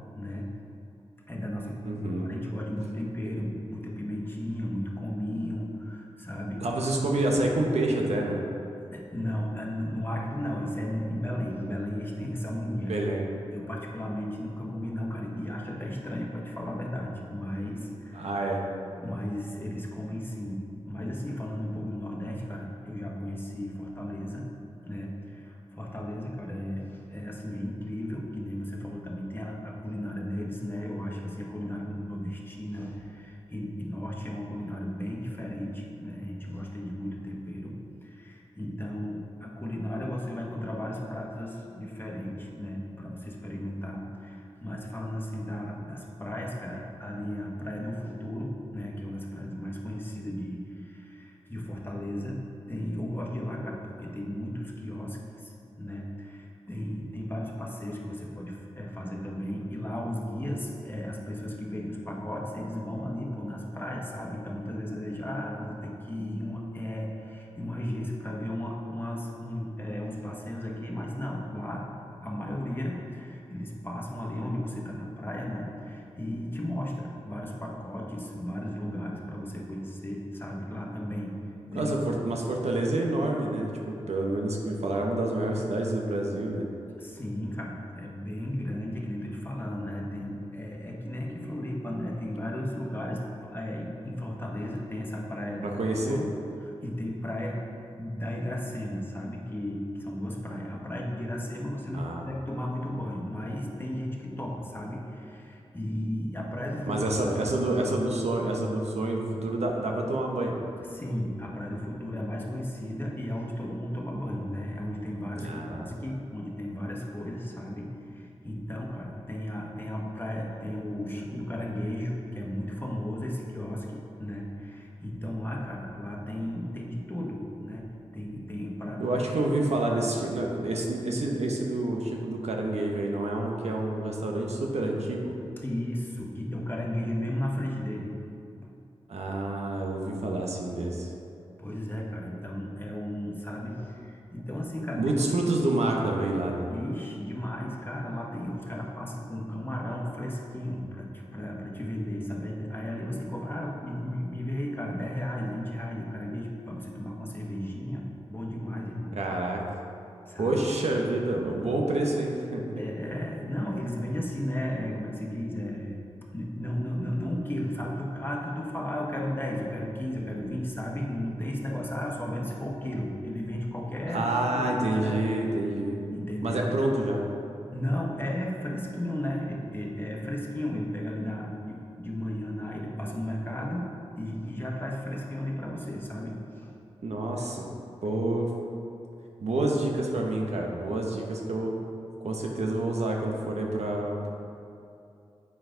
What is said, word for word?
né? É da nossa uhum. A gente gosta de muito tempero, muita pimentinha, muito cominho, sabe? Ah, vocês comem açaí com peixe até? Não, no Acre não, isso é em Belém. Em Belém eles têm essa mania. Belém. Eu particularmente nunca comi não, cara, e acho até estranho, pra te falar a verdade, mas... Ah, é? Mas eles comem sim. Mas assim, falando um pouco do Nordeste, cara, eu já conheci Fortaleza, né? Fortaleza, cara, é, é assim, é incrível, que nem você falou também, tem a, a culinária deles, né? Eu acho que assim, a culinária nordestina e, e norte é uma culinária bem diferente, né? A gente gosta de muito tempero. Então, a culinária você vai encontrar vários pratos diferentes, né? Pra você experimentar. Mas falando assim da, das praias, cara, ali a Praia do Futuro, né? Que é uma das praias mais conhecidas de, de Fortaleza. Tem, eu gosto de ir lá, cara, porque tem muitos quiosques, né? Tem, tem vários passeios que você pode é, fazer também. E lá os guias, é, as pessoas que vêm nos pacotes, eles vão ali pô, nas praias, sabe? Então muitas vezes eu vejo, ah, tem que ir uma, é, em uma agência para ver uma, umas, um, é, uns passeios aqui, mas não, lá a maioria eles passam ali onde você está na praia, né? E te mostra vários pacotes, vários lugares para você conhecer, sabe? Lá também. Nossa, mas Fortaleza é enorme, né? Tipo, pelo menos que me falaram, é uma das maiores cidades do Brasil, né? Sim, cara, é bem grande, é que nem eu tô te falando, né? Tem, é, é que nem aqui em Floripa, né? Tem vários lugares, é, em Fortaleza tem essa praia. Pra conhecer? E tem praia da Iracema, sabe? Que, que são duas praias. A praia de Iracema você não ah. deve tomar muito banho, mas tem gente que toma, sabe? E a praia do Mas essa, essa, do, essa do sonho, essa do sonho do futuro dá, dá pra tomar banho? Sim, a Praia do Futuro é a mais conhecida e é onde todo mundo toma banho, né? É onde tem vários lugares aqui, onde tem várias coisas, sabe? Então, cara, tem a, tem a praia, tem o Chico do Caranguejo, que é muito famoso esse quiosque, né? Então lá, cara, lá tem, tem de tudo, né? Tem, tem praia. Eu acho que eu ouvi falar desse esse, esse, esse do Chico do Caranguejo aí, não é um que é um restaurante super antigo? Isso, que tem um caranguejo mesmo na frente dele. Ah, eu ouvi falar assim desse. Pois é, cara, então é um, sabe? Então assim, cara... Muitos frutos do mar também lá, né? Ixi, demais, cara, lá tem, os caras passam com um camarão fresquinho pra te, pra, pra te vender, sabe? Aí ali você compra, ah, me, me vê aí, cara, dez reais, vinte reais o caranguejo pra você tomar uma cervejinha, bom demais, hein? Caraca, sabe? Poxa vida, bom preço, hein? É, não, eles vendem assim, né? Como é que se diz? É, não, não, não, não um quilo, sabe? Do cara, tudo falar, ah, eu quero dez, eu quero quinze, eu quero vinte, sabe? Não tem esse negócio, ah, só vende se for um quilo. Ele vende qualquer. Ah, entendi, entendi. Entendeu? Mas é pronto já? Não, é fresquinho, né? É, é fresquinho, ele pega ali na, de, de manhã, na, ele passa no mercado e, e já traz fresquinho ali pra você, sabe? Nossa, pô. Boas dicas pra mim, cara. Boas dicas que eu com certeza vou usar quando forem pra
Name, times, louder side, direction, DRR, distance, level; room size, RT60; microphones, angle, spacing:
voice 1, 0.1-0.5 1.3-6.6 8.9-13.1 13.5-18.3 18.9-24.5 24.8-37.8 38.0-52.4 52.7-55.5 55.8-71.8 72.2-81.4 81.7-81.9 87.0-95.7 96.0-96.3 96.6-97.6 98.0-107.0 110.9-127.8 128.1-129.2 135.6-138.2 141.6-145.2 146.7-159.2 160.3-160.6 162.7-166.0 166.3-175.2 176.1-176.7 177.7-183.9 184.2-186.7, left 1 dB, 20° left, -3 dB, 1.3 m, -34 dB
voice 2, 1.8-2.3 6.6-8.4 12.9-13.3 18.1-18.6 81.7-86.7 95.6-96.2 101.9-102.2 106.9-110.6 115.4-115.9 129.0-135.4 139.1-141.1 144.9-146.7 159.1-159.6 160.4-162.8 174.1-176.0 176.4-177.2 187.0-187.6 188.0-188.5 189.4-191.8 192.2-194.3, right 2 dB, 75° right, 1 dB, 0.9 m, -28 dB
8.4 x 4.7 x 3.8 m, 2.6 s
cardioid pair, 50°, 11 cm